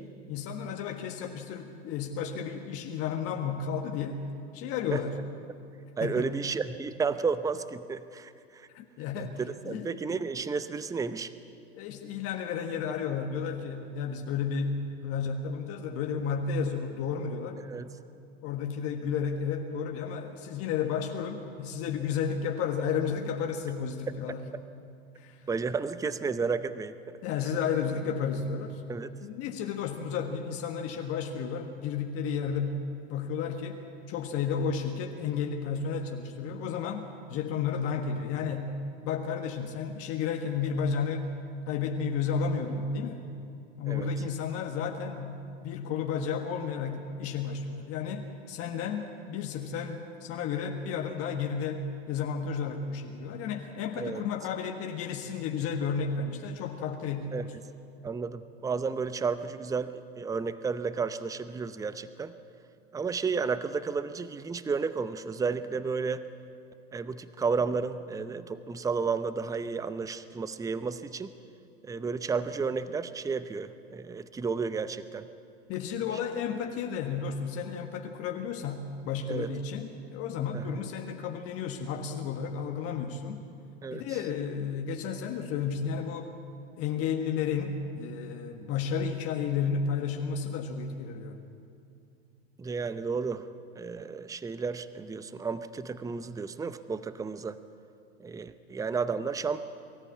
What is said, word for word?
İnsanlar acaba kes yapıştır başka bir iş ilanından mı kaldı diye şey arıyorlar. Hayır öyle bir iş ilanı olmaz ki. Enteresan. Peki ne, işin esprisi neymiş? E işte ilanı veren yeri arıyorlar. Diyorlar ki ya biz böyle bir müracaatta bulunacağız da böyle bir madde yazıyor. Doğru mu diyorlar? Evet. Oradaki de gülerek evet doğru diyor ama siz yine de başvurun. Size bir güzellik yaparız, ayrımcılık yaparız size pozitif diyorlar. Bacağınızı kesmeyiz merak etmeyin. Yani size ayrımcılık yaparız diyorlar. Evet. Neticede dostum uzatmayın. İnsanlar işe başvuruyorlar. Girdikleri yerde bakıyorlar ki çok sayıda o şirket engelli personel çalıştırıyor. O zaman jetonları dank ediyor. Yani bak kardeşim sen işe girerken bir bacağını kaybetmeyi göze alamıyordun değil mi? Ama evet. Buradaki insanlar zaten bir kolu bacağı olmayarak işe başlıyor. Yani senden bir sıfır sen sana göre bir adım daha geride dezavantaj olarak bu işe giriyorlar. Yani empati evet. kurma kabiliyetleri gelişsin diye güzel bir örnek vermişler. Çok takdir ettim. Evet. Anladım. Bazen böyle çarpıcı güzel örneklerle karşılaşabiliyoruz gerçekten. Ama şey yani akılda kalabilecek ilginç bir örnek olmuş. Özellikle böyle e, bu tip kavramların e, toplumsal alanda daha iyi anlaşılması, yayılması için e, böyle çarpıcı örnekler şey yapıyor, e, etkili oluyor gerçekten. Neticede olay empatiye dayanıyor dostum. Sen empati kurabiliyorsan başkaları evet. için e, o zaman evet. durumu sen de kabulleniyorsun. Haksızlık olarak algılamıyorsun. Evet. Bir de e, geçen sen de söylemiştin. Yani bu engellilerin e, başarı hikayelerinin paylaşılması da çok etkili. De yani doğru ee, şeyler diyorsun, ampute takımımızı diyorsun değil mi? Futbol takımımıza. Ee, yani adamlar şamp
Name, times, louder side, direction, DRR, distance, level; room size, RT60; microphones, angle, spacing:
voice 1, 0.3-4.2 4.5-5.2 6.0-6.4 8.7-10.0 11.7-17.6 18.4-24.5 25.2-25.5 27.2-28.8 29.2-32.8 33.1-33.8 34.1-38.7 39.0-41.3 41.6-43.3 43.8-57.5 75.7-83.4 83.9-86.4 86.8-91.4, left 6 dB, 45° left, 3 dB, 1.6 m, -32 dB
voice 2, 6.0-8.7 9.2-11.3 17.7-17.9 25.5-26.9 28.9-29.1 43.9-44.1 54.0-54.2 57.3-57.4 58.0-62.3 62.9-66.2 66.9-71.3 71.8-75.3 79.3-79.5 80.5-80.6 83.8-84.0 92.6-93.5 93.7-97.6 98.2-99.6, right 5 dB, 10° right, 13 dB, 0.7 m, -32 dB
23.0 x 14.0 x 8.4 m, 2.5 s
hypercardioid pair, 95°, 32 cm